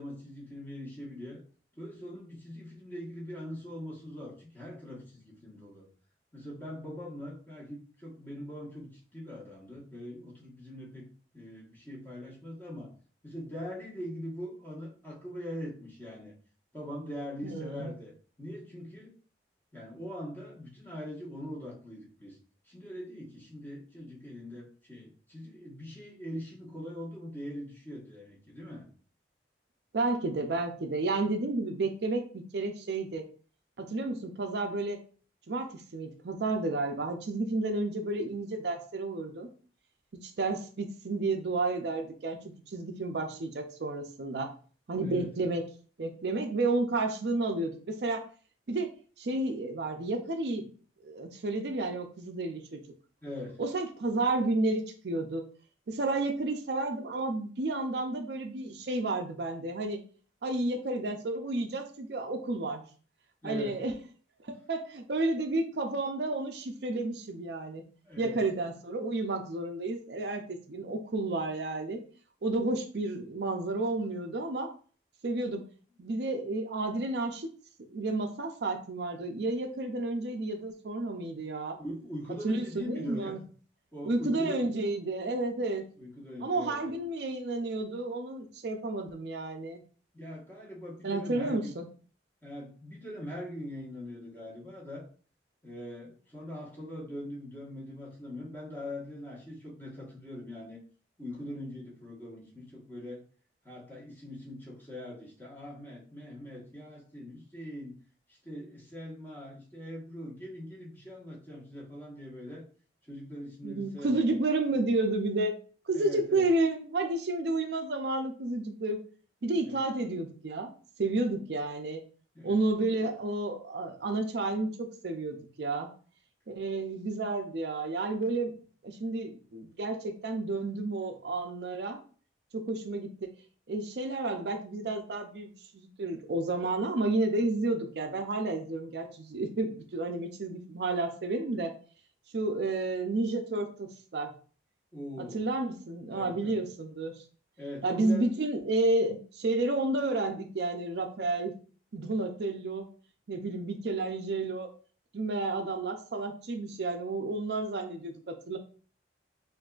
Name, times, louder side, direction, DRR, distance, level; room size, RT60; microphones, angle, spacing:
voice 1, 0.0-1.4 1.8-5.9 6.3-11.1 11.3-12.9 13.2-16.3 16.7-18.1 18.4-19.1 19.7-22.4 22.6-28.9 45.0-45.3 53.2-53.6 63.4-63.8 68.0-68.4 81.8-83.5 83.9-84.7 86.0-86.9 90.1-91.7 92.4-95.0 95.6-100.8 101.2-103.2 103.6-108.0 108.3-112.6 113.0-114.3 115.9-116.5 119.6-119.8 122.3-123.1 144.9-145.5 146.1-146.6 147.6-148.3, left 1 dB, 10° left, -4 dB, 1.3 m, -42 dB
voice 2, 17.4-17.9 29.9-33.3 33.8-35.0 35.5-39.5 40.2-42.4 42.7-44.5 44.9-45.7 46.0-48.2 48.7-50.7 51.0-52.8 53.6-55.5 55.9-60.0 60.4-62.8 63.4-64.0 64.5-67.8 68.2-72.0 72.4-74.7 75.2-75.6 76.0-77.5 77.9-81.8 82.4-83.4 84.0-85.9 86.4-89.8 91.0-91.8 113.6-115.5 115.9-119.1 119.4-120.7 121.0-122.0 122.4-125.9 126.5-128.6 128.8-132.0 132.5-133.3 133.7-141.7 142.3-144.3 145.3-147.2 147.8-151.5 151.9-152.9 153.3-154.7 155.1-158.6, right 2 dB, 65° right, 5 dB, 0.5 m, -31 dB
6.0 x 2.6 x 2.4 m, 0.41 s
head